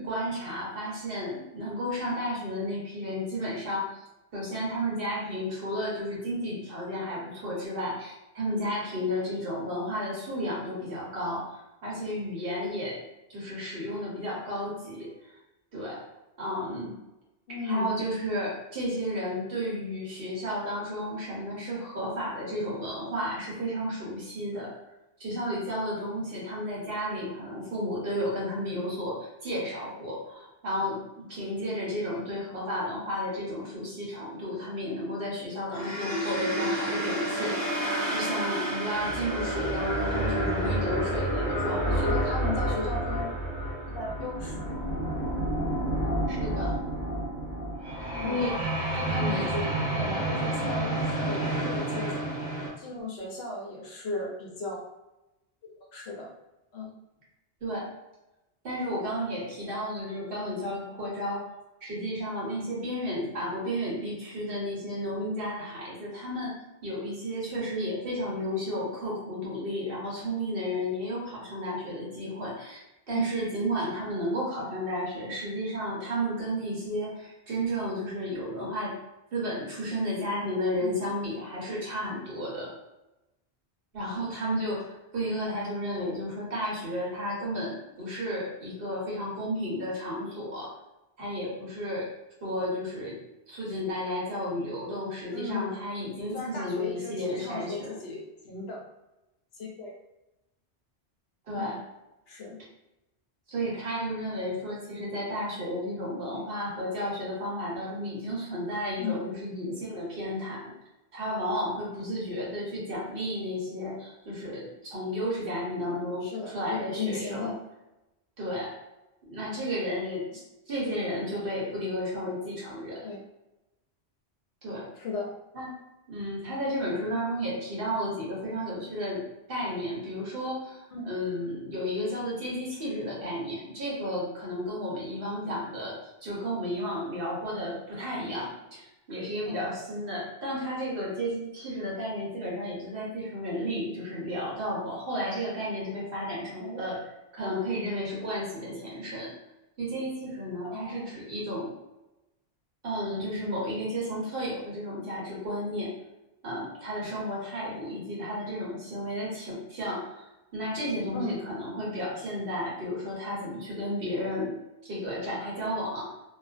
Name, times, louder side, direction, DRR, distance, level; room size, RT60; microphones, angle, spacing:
voice 1, 0.0-4.1 4.3-13.0 13.3-15.4 15.7-16.0 16.4-17.0 17.6-24.8 25.2-37.6 38.1-42.0 46.3-46.7 48.2-48.5 49.0-49.5 57.6-57.9 58.6-61.5 61.8-66.6 66.8-72.8 73.1-79.0 79.3-82.7 83.9-90.8 91.2-92.1 92.4-93.2 93.5-97.9 101.5-101.8 103.5-110.7 111.1-117.5 118.4-118.8 119.3-123.1 124.6-124.9 125.5-125.7 126.1-149.3 149.8-151.7 152.8-156.0 156.4-164.5 164.8-166.1, equal, 60° right, -5 dB, 1.1 m, -33 dB
voice 2, 17.5-17.9 41.8-43.3 43.8-44.6 48.1-48.4 49.0-49.7 50.0-52.4 52.8-54.9 55.9-56.3 56.7-56.9 73.1-73.2 80.8-80.9 95.3-95.8 96.3-98.8 99.6-100.0 101.5-101.8 102.3-102.6 106.3-106.4 109.0-109.2 116.2-117.6 123.0-123.2 125.0-125.4 130.9-131.1 139.5-139.6 150.6-151.0 161.1-161.3, left 3 dB, 70° left, -2 dB, 0.9 m, -35 dB
sound 1, 35.7-52.7, right 1 dB, 20° left, 1.0 m, -29 dB
2.5 x 2.4 x 2.4 m, 0.96 s
omnidirectional pair, 1.1 m